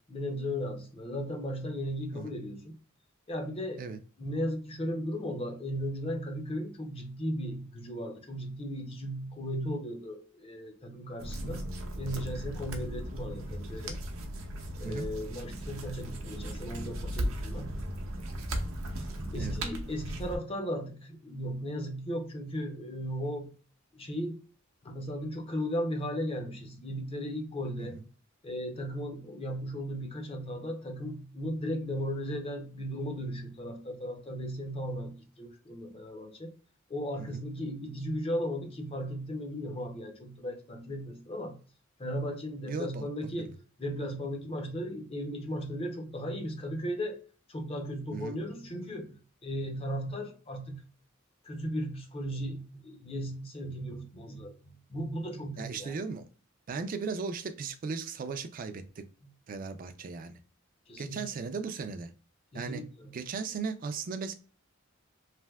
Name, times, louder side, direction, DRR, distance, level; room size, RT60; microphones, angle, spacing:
voice 1, 0.1-2.8 3.3-3.8 4.2-14.0 14.7-17.8 19.3-23.6 23.9-24.4 24.8-28.0 28.4-36.5 36.9-41.6 42.0-47.2 47.5-50.8 51.4-56.0 60.9-61.3 62.5-63.2, equal, 30° left, 6 dB, 0.5 m, -36 dB
sound 1, 11.2-20.4, right 1 dB, 85° right, 0.6 m, -37 dB
voice 2, 42.7-43.1 43.4-43.5 48.1-48.4 55.6-56.3 56.7-59.1 59.5-60.4 61.0-62.1 62.5-62.8 63.1-64.3, right 5 dB, 40° right, 9 dB, 0.3 m, -37 dB
3.3 x 2.6 x 2.2 m, 0.38 s
head